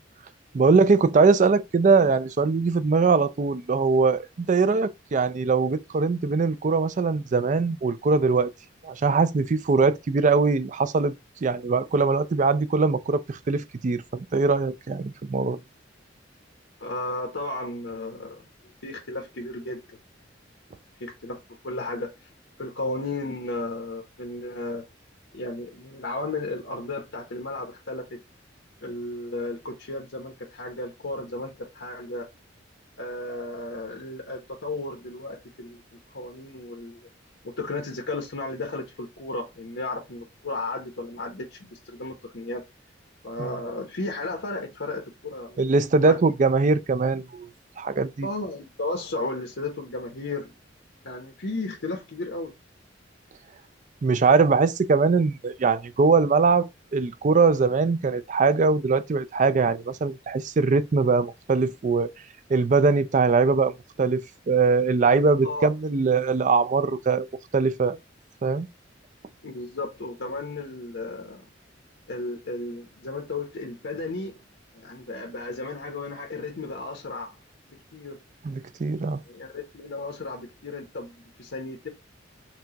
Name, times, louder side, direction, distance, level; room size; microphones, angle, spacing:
voice 1, 0.5-8.5 8.8-11.1 11.4-15.6 43.4-43.5 45.6-47.5 47.8-48.3 54.0-56.7 56.9-62.1 62.5-67.3 67.5-68.0 68.4-68.7 78.4-79.2, right 4 dB, 40° right, 0.4 m, -22 dB
voice 2, 16.8-18.4 18.8-20.0 21.0-22.1 22.6-24.8 25.3-28.2 28.8-32.3 33.0-35.8 36.1-37.1 37.6-42.6 43.2-45.6 46.1-46.2 48.2-50.5 51.0-52.5 65.4-65.7 69.4-71.5 72.1-74.4 74.7-77.4 77.7-78.2 79.3-81.9, left 2 dB, 85° left, 1.0 m, -34 dB
6.0 x 2.3 x 2.9 m
head